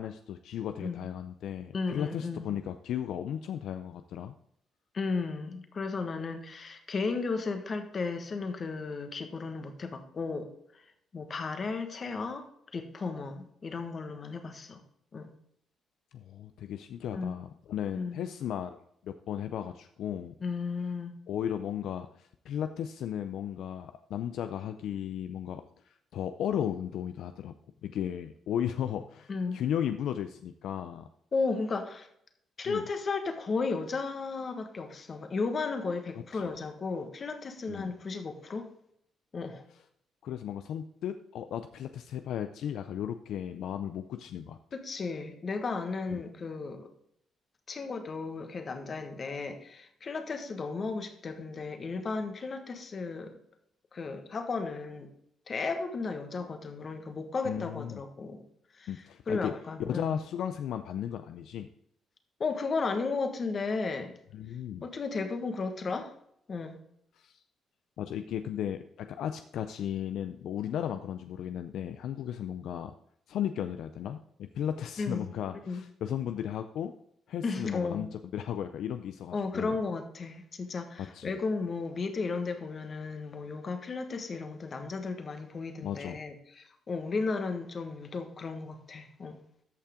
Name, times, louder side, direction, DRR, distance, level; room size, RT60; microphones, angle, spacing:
voice 1, 0.0-4.3 16.1-18.8 19.0-20.3 21.3-27.5 27.8-31.1 32.6-32.9 36.1-36.5 37.7-37.9 40.2-44.6 57.4-58.0 58.9-59.5 59.8-61.7 64.3-64.8 67.2-67.4 68.0-72.9 73.3-76.9 77.3-79.8 81.0-81.4 85.8-86.2, left 9 dB, 75° left, 9 dB, 0.5 m, -35 dB
voice 2, 1.7-2.5 4.9-10.5 11.1-12.5 12.7-14.8 15.1-15.3 17.1-17.4 17.9-18.2 20.4-21.2 29.3-29.6 31.3-32.1 32.6-38.7 39.3-39.6 44.7-46.9 47.7-53.4 53.9-55.1 55.5-58.4 58.8-58.9 59.3-60.2 62.4-64.1 64.8-66.1 66.5-66.8 75.0-75.3 75.7-75.8 77.4-78.1 79.3-89.4, left 4 dB, 45° left, 7 dB, 1.5 m, -34 dB
13.5 x 5.7 x 3.7 m, 0.72 s
cardioid pair, 90°, 0 cm